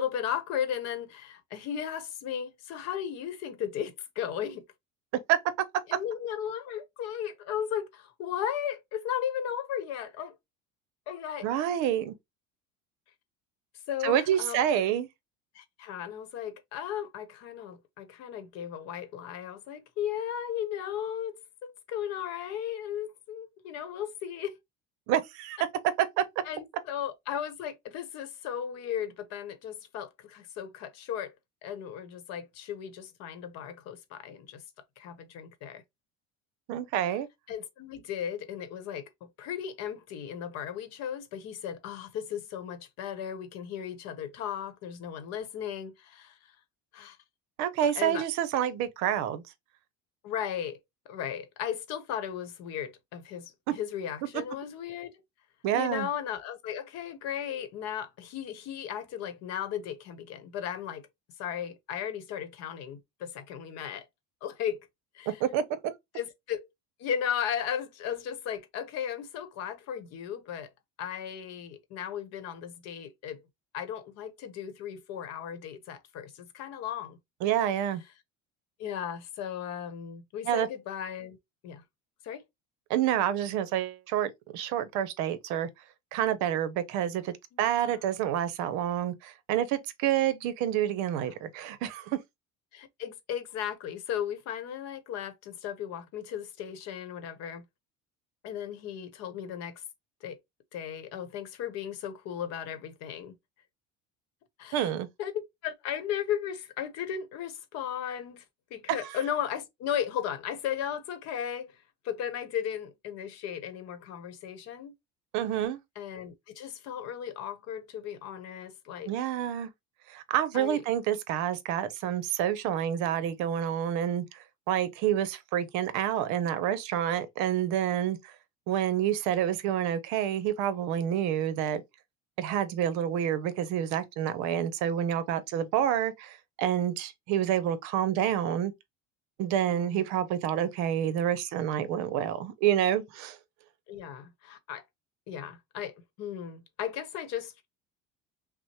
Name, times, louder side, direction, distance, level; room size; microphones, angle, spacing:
voice 1, 0.0-4.6 5.9-10.4 11.1-11.5 13.9-14.7 15.5-24.6 26.4-31.3 31.6-34.6 35.0-35.8 37.5-46.5 46.9-47.2 48.0-48.2 50.2-50.8 51.1-55.1 55.7-61.1 61.4-64.0 64.4-64.9 65.1-65.4 66.1-66.7 67.0-70.7 71.0-73.4 73.7-77.2 78.8-81.4 81.6-81.8 82.2-82.4 87.5-88.0 91.2-91.3 92.7-97.6 98.4-99.8 100.2-100.4 100.7-103.3 104.6-104.9 105.2-105.3 105.6-108.4 108.7-111.8 112.0-114.9 116.0-119.1 120.5-120.8 139.6-140.1 143.9-144.8 145.3-147.7, left 9 dB, 55° left, 0.9 m, -36 dB
voice 2, 11.4-12.1 14.0-15.1 25.1-25.6 26.2-26.3 36.7-37.3 47.6-49.4 53.7-53.8 55.6-56.1 65.4-65.6 77.4-78.0 80.5-80.7 82.9-85.7 86.1-92.2 104.7-105.1 115.3-115.8 119.1-119.7 120.1-124.4 124.7-128.3 128.7-131.8 132.4-138.7 139.4-143.4, right 10 dB, 65° right, 0.7 m, -28 dB
5.9 x 2.0 x 2.9 m
cardioid pair, 150°, 31 cm